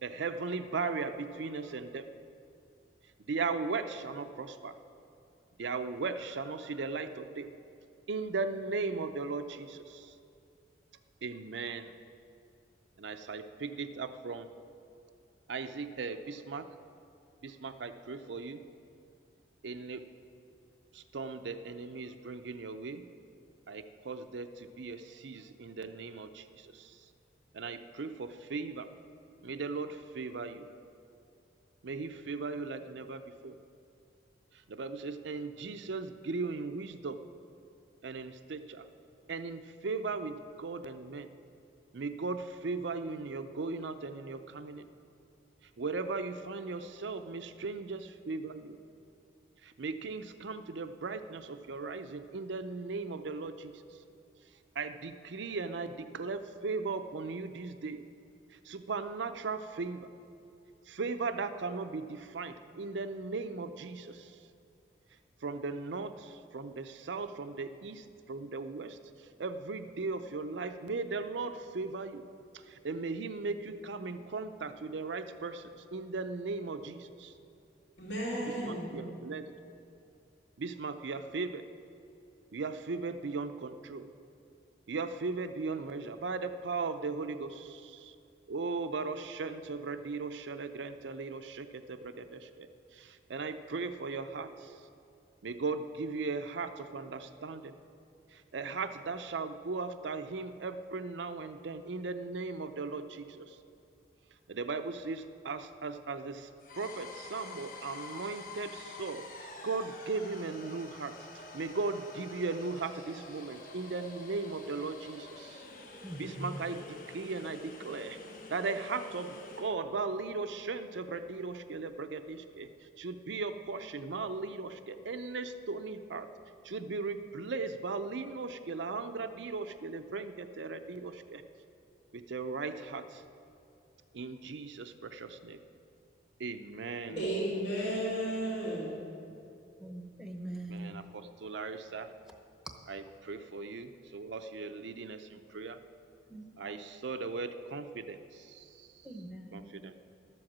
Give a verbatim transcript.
a heavenly barrier between us and them. Their works shall not prosper. Their works shall not see the light of day. In the name of the Lord Jesus. Amen. And as I picked it up from Isaac uh, Bismarck, Bismarck, I pray for you. Any storm the enemy is bringing your way, I cause there to be a cease in the name of Jesus. And I pray for favor. May the Lord favor you. May He favor you like never before. The Bible says, and Jesus grew in wisdom and in stature and in favor with God and men. May God favor you in your going out and in your coming in. Wherever you find yourself, may strangers favor you. May kings come to the brightness of your rising in the name of the Lord Jesus. I decree and I declare favor upon you this day. Supernatural favor. Favor that cannot be defined in the name of Jesus. From the north, from the south, from the east, from the west, every day of your life, may the Lord favor you. And may He make you come in contact with the right persons in the name of Jesus. Amen. Bismarck, you are favored. You are favored beyond control. You are favored beyond measure by the power of the Holy Ghost. Oh, Baroshenta Bradiro Shalagranta Liro Shekete Bragadeshke. And I pray for your hearts. May God give you a heart of understanding, a heart that shall go after Him every now and then in the name of the Lord Jesus. The Bible says, as, as, as the prophet Samuel anointed Saul, God gave him a new heart. May God give you a new heart at this moment in the name of the Lord Jesus. Bismarck, I decree and I declare that the heart of God should be your portion. Any stony heart should be replaced with a right heart in Jesus' precious name. Amen. Amen. Amen. Amen. Apostle Larissa, I pray for you. So whilst you are leading us in prayer, I saw the word confidence. Amen. Confidence.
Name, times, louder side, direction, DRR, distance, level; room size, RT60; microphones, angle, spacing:
voice 1, 0.0-2.0 3.3-4.7 5.6-7.5 8.1-10.1 11.2-11.9 13.0-14.5 15.5-16.6 17.4-18.6 19.6-20.0 20.9-23.0 23.7-27.1 27.5-28.9 29.4-30.6 31.8-33.5 34.5-37.2 38.0-38.8 39.3-41.3 41.9-44.9 45.8-48.8 49.6-54.0 54.7-58.0 58.5-60.1 60.9-64.4 65.4-72.2 72.5-77.3 78.7-79.5 80.6-81.6 82.5-84.1 84.9-88.2 88.5-92.7 92.9-94.8 95.4-97.7 98.3-103.6 104.5-106.5 106.8-115.6 116.2-118.2 118.5-122.7 123.0-126.3 126.6-131.4 132.1-133.2 134.1-135.6 136.4-137.2 140.7-142.1 142.9-145.8 146.6-148.9 149.5-149.9, right 4 dB, 80° right, 9 dB, 0.5 m, -38 dB
voice 2, 78.0-78.9 137.1-139.0, right 1 dB, 75° left, -7 dB, 2.6 m, -33 dB
granny demonic descent, 106.6-119.8, left 3 dB, 45° left, 0.9 m, -48 dB
voice 3, 116.0-116.6 139.8-141.1 146.3-146.6 149.0-149.7, right 1 dB, 5° right, 4 dB, 0.8 m, -42 dB
12.0 x 7.7 x 7.3 m, 2.5 s
head